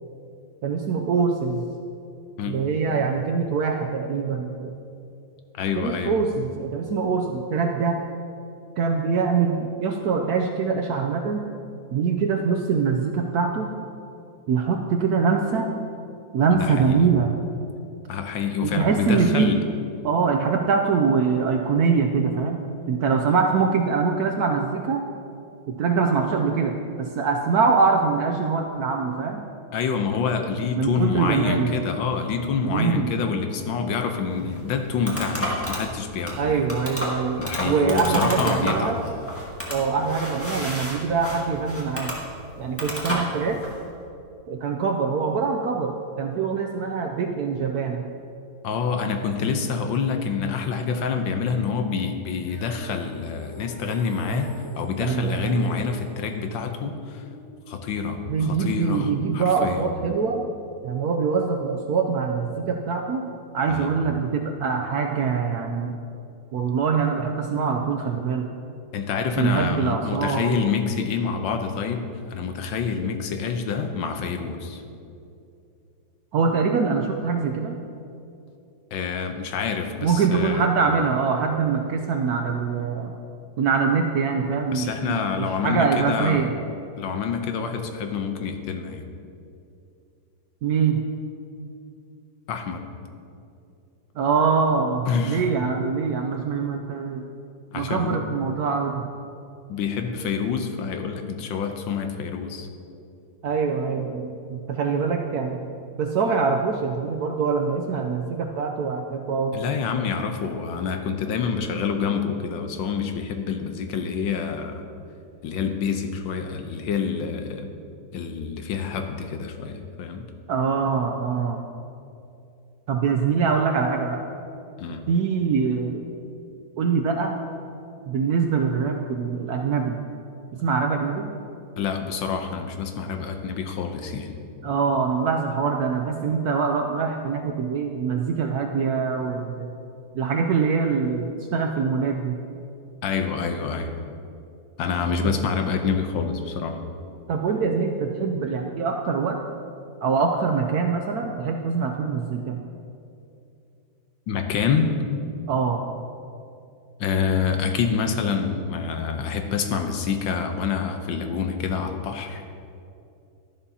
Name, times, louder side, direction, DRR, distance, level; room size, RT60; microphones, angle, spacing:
voice 1, 0.6-1.7 2.5-4.7 5.8-8.0 8.8-11.4 11.9-13.7 14.5-15.7 16.3-17.4 18.6-19.6 20.0-22.6 22.9-25.0 25.7-29.4 30.8-31.7 32.6-33.1 36.4-39.0 39.7-42.2 42.6-43.6 44.5-48.1 55.0-55.8 58.3-60.4 60.8-63.3 63.5-66.0 66.5-68.5 69.4-70.6 76.3-77.8 80.0-83.2 83.6-85.2 85.6-86.5 90.6-91.0 94.2-97.2 97.7-99.1 103.4-105.7 106.0-109.6 120.5-121.6 122.9-124.2 125.1-126.1 126.8-127.3 128.1-130.0 130.5-131.3 134.6-139.7 140.1-142.4 145.2-145.3 147.3-149.4 150.0-152.6 155.5-155.8, right 5 dB, 70° right, 3 dB, 0.9 m, -24 dB
voice 2, 5.6-6.2 16.5-17.0 18.1-19.6 29.7-36.6 37.4-39.0 48.6-57.2 57.7-59.9 63.7-63.9 68.9-74.8 78.9-80.7 84.7-86.5 87.0-89.0 92.5-92.8 95.1-95.4 97.7-98.2 99.7-102.7 109.5-114.8 115.4-117.7 118.1-120.3 124.8-125.1 131.8-134.4 143.0-143.9 144.8-146.8 154.3-154.9 157.0-162.4, left 6 dB, 80° left, 6 dB, 1.5 m, -27 dB
Mouse clicks and scroll wheel use, 34.3-43.8, equal, 5° left, 1.4 m, -32 dB
Female singing, 52.5-58.7, left 1 dB, 60° left, 2.9 m, -45 dB
12.5 x 11.0 x 2.8 m, 2.6 s
omnidirectional pair, 2.1 m